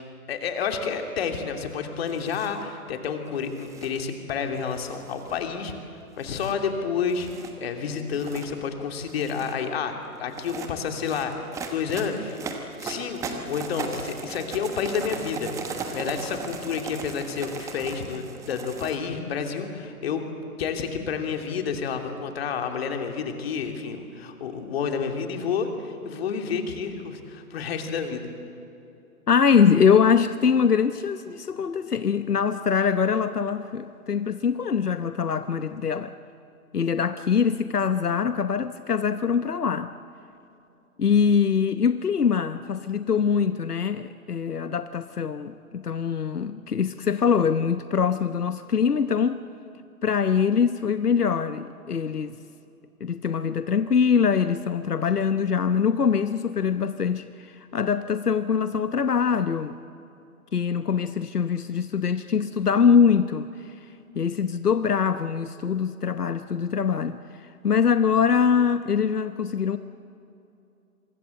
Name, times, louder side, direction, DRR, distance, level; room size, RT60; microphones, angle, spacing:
voice 1, 0.3-5.7 6.2-9.9 10.2-12.4 12.8-20.2 20.6-28.3, left 6 dB, 40° left, 5 dB, 3.0 m, -30 dB
sound 1, 2.1-2.6 3.4-4.0 4.7-5.5 6.2-6.5 7.1-7.5 8.0-8.5 9.0-9.6 10.3-19.0, right 5 dB, 5° right, 1.1 m, -37 dB
voice 2, 29.3-36.1 36.7-39.9 41.0-49.4 50.0-52.3 53.0-59.8 60.5-63.7 64.1-69.8, left 6 dB, 90° left, 12 dB, 1.0 m, -23 dB
26.0 x 24.0 x 7.9 m, 2.7 s
figure-of-eight pair, 140°, 45 cm